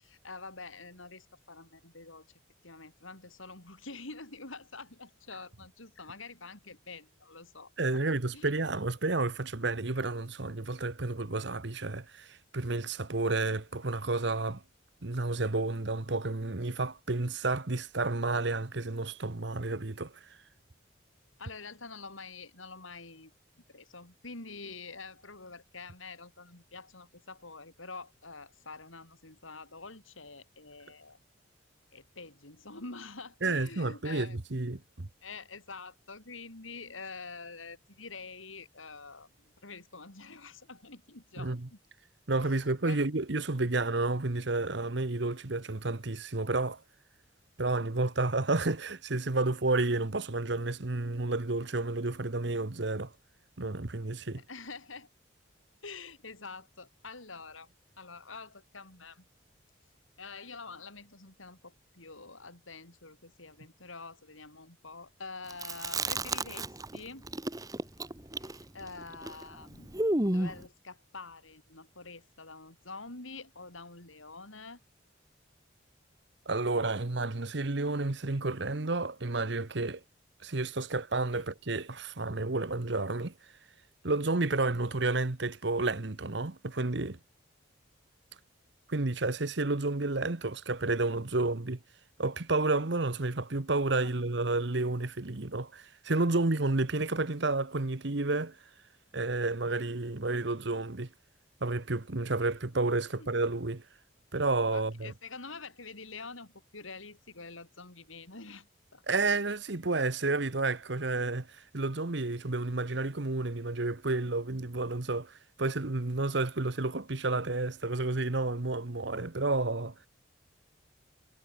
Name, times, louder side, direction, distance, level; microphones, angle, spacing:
voice 1, 0.0-2.3 2.6-8.0 8.3-8.5 21.4-23.3 23.7-31.2 31.9-34.4 35.2-41.8 42.4-43.0 54.3-55.1 55.8-59.2 60.2-67.3 68.4-69.9 70.3-74.8 81.3-81.5 94.0-94.1 103.2-103.3 104.7-108.7 108.9-109.0, left 4 dB, 85° left, 5.8 m, -46 dB
voice 2, 7.8-14.6 15.0-20.4 33.4-35.1 41.4-41.7 42.3-46.8 47.6-53.1 53.6-54.4 76.5-80.0 80.4-83.3 84.0-87.2 88.9-91.8 92.2-98.6 99.1-101.1 101.6-103.8 104.3-105.1 109.1-119.9, right 2 dB, 60° right, 1.2 m, -31 dB
Chewing mastication, 65.5-67.0 67.2-70.6, right 2 dB, 20° right, 1.7 m, -32 dB
head